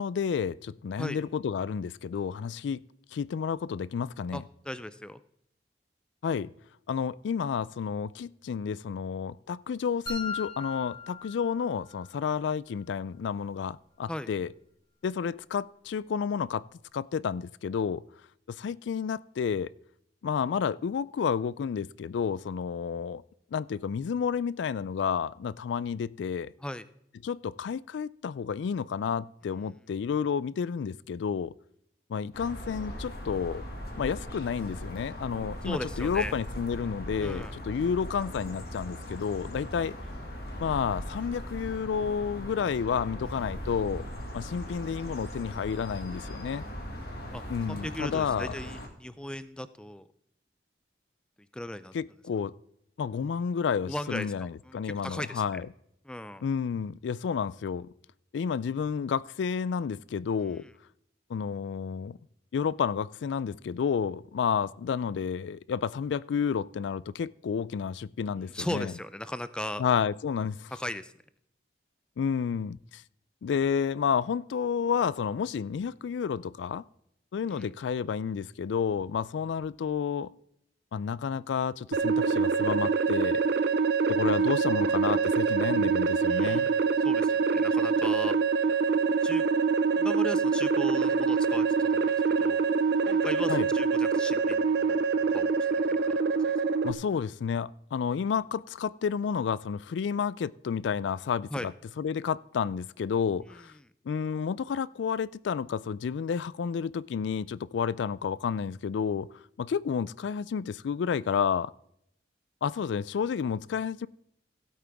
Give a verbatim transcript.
ので、ちょっと悩んでるはい。ことがあるんですけど、話聞いてもらうことできますかね？あ、大丈夫ですよ。はい。あの、今、その、キッチンで、その、卓上洗浄あの、卓上の、その、皿洗い機みたいなものがあっはい。て、で、それつか中古のもの買って使ってたんですけど、最近になって、まあ、まだ動くは動くんですけど、その、なんていうか、水漏れみたいなのが、なたまに出て、はい。で、ちょっと買い替えた方がいいのかなって思っていろいろ見てるんですけど、まあ、いかんせんちょっと、まあ、安くないんですよね。あの、そうで今ちょっとヨーロッパすよね。に住んでるので、ちょっうん。とユーロ換算になっちゃうんですけど、だいたい、まあ、さんびゃくユーロぐらいは見とかないと、まあ、新品でいいものを手に入らないんですよね。あ、うん、さんびゃくユーたロだとだいたいだ日本円だと、いくらぐらいなんなん結ですか？構、ま、ごまんぐらいはごまんするんじゃなぐらいですか？うん、いですかね、結構今の、高いですね。はい。うん。うん、いや、そうなんすよ。で、今自分学生なんですけど、うん。その、ヨーロッパの学生なんですけど、まあ、なので、やっぱさんびゃくユーロってなると結構大きな出費なんでうん、すよね。そうですよね、なかなかはい、そうなんです。高いですね。うん。で、まあ、本当はその、もしにひゃくユーロとか、そういうのでうん。買えればいいんですけど、ま、そうなると、ま、なかなかちょっと選択肢が狭まって、で、これはどうしたものかなって最近悩んでるんですよね。そうですよね、なかなか、ちゅう今まではその中古のものを使われてたと思うんですけど、今回はそのはい。中古じゃなくて新品のものを買おうとしてるというか形ですか？ま、そうですね。あの、今か使ってるものがそのフリーマーケットみたいなサービスはい。があって、それで買ったんですけど、うんうん。うーん、元から壊れてたのか、そう、自分で運んでる時にちょっと壊れたのかわかんないんですけど、ま、結構もう使い始めてすぐぐらいから、あ、そうですね、正直もう使い始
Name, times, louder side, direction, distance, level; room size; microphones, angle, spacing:
voice 1, 0.0-2.8 3.1-4.4 6.2-6.5 6.9-14.5 15.0-16.6 16.9-18.0 18.5-19.7 20.2-23.2 23.5-26.5 27.2-31.5 32.1-33.6 34.0-40.0 40.6-44.1 44.3-46.6 47.5-48.5 51.9-52.5 53.0-55.7 56.4-57.9 58.3-60.6 61.3-62.2 62.5-68.9 69.8-70.7 72.2-73.0 73.4-76.8 77.3-80.3 80.9-83.4 84.1-86.7 93.5-93.7 96.8-103.7 104.1-109.3 109.6-111.7 112.6-114.1, left 6 dB, 80° left, 0.3 m, -30 dB
voice 2, 4.3-5.2 14.1-14.3 26.6-26.8 35.6-36.3 37.2-37.5 47.3-47.4 47.7-50.1 51.5-51.9 53.9-54.3 54.6-55.4 56.0-56.5 68.3-69.8 70.7-71.1 77.5-77.7 86.3-86.8 87.0-88.4 89.2-89.4 90.0-92.1 92.4-92.7 93.1-95.0 95.3-95.7 96.1-96.2 101.5-101.7, left 1 dB, 5° left, 0.4 m, -37 dB
sound 1, 10.1-12.1, left 4 dB, 20° left, 3.8 m, -38 dB
sound 2, 32.3-48.9, equal, 55° left, 2.0 m, -39 dB
sound 3, 81.9-96.9, right 5 dB, 60° right, 0.4 m, -25 dB
16.0 x 8.6 x 3.5 m
head